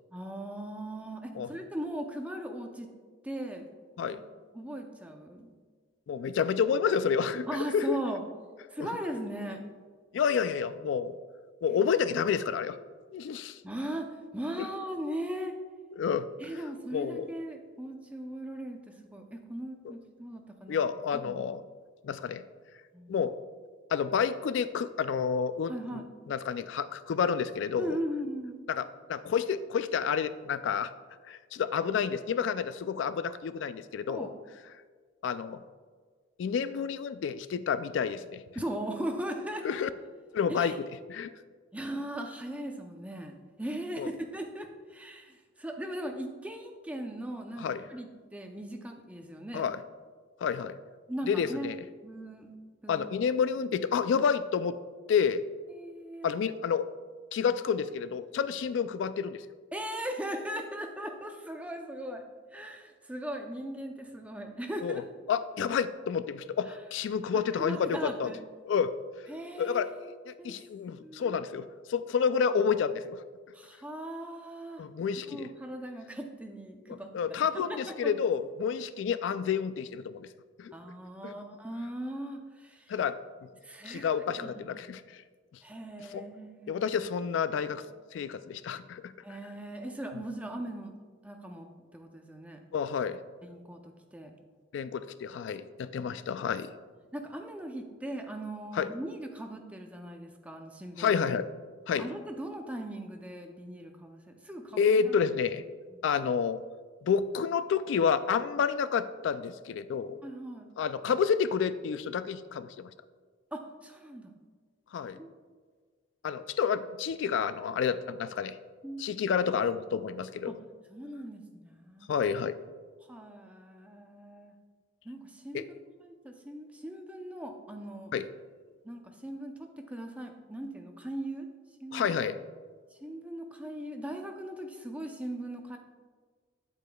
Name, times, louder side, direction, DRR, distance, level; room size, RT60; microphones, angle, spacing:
voice 1, 0.1-2.9 3.2-3.7 3.9-4.2 4.5-5.5 7.5-8.2 8.7-9.6 11.7-11.8 13.6-14.1 14.3-15.6 16.4-20.8 21.1-21.4 22.9-23.1 25.7-26.1 27.8-28.6 34.1-34.3 38.6-39.8 40.5-40.8 41.7-49.6 51.1-51.7 52.0-52.5 52.8-53.1 55.7-56.3 59.7-62.2 62.5-65.0 67.5-68.4 69.3-70.0 70.4-70.5 71.0-71.4 73.5-74.8 75.3-77.1 77.4-78.1 80.7-82.9 83.6-84.1 84.4-84.8 85.6-87.0 89.2-90.9 91.2-91.7 91.9-92.6 93.4-93.8 94.1-94.3 97.1-101.1 102.0-105.1 105.9-106.0 110.2-110.7 113.5-114.3 115.1-115.3 118.8-119.1 120.5-120.6 120.9-122.1 123.1-124.5 125.0-125.6 126.0-128.1 128.8-131.5 131.8-132.2 133.0-135.8, right 1 dB, 5° right, 4 dB, 0.5 m, -39 dB
voice 2, 6.1-7.5 7.7-8.0 8.8-8.9 10.1-11.1 11.6-12.8 13.1-13.6 14.6-14.7 16.0-16.3 16.9-17.3 19.8-19.9 20.7-21.6 22.0-22.4 23.1-23.3 23.9-26.0 26.3-28.0 28.7-30.9 31.3-34.3 35.2-35.6 36.4-38.4 39.6-39.9 40.3-40.7 41.1-41.3 44.0-44.1 47.6-47.8 49.5-49.8 50.4-50.8 51.3-51.8 52.9-54.8 55.1-55.4 56.2-56.9 57.3-59.4 64.8-65.0 65.3-68.3 68.6-68.9 69.6-69.9 70.3-73.2 74.8-75.5 77.1-80.3 80.6-80.7 81.2-81.3 82.9-83.2 83.9-85.2 86.1-86.2 86.7-87.8 88.1-89.1 90.1-90.2 92.7-93.2 94.7-96.7 98.7-98.9 101.0-101.5 101.9-102.1 104.8-105.6 106.0-106.6 107.0-110.2 110.8-112.9 114.9-115.2 116.2-118.6 119.0-120.6 122.1-122.6 125.5-125.6 128.1-128.3 131.9-132.4, left 6 dB, 75° left, 13 dB, 0.3 m, -29 dB
8.8 x 8.0 x 2.3 m, 1.5 s
head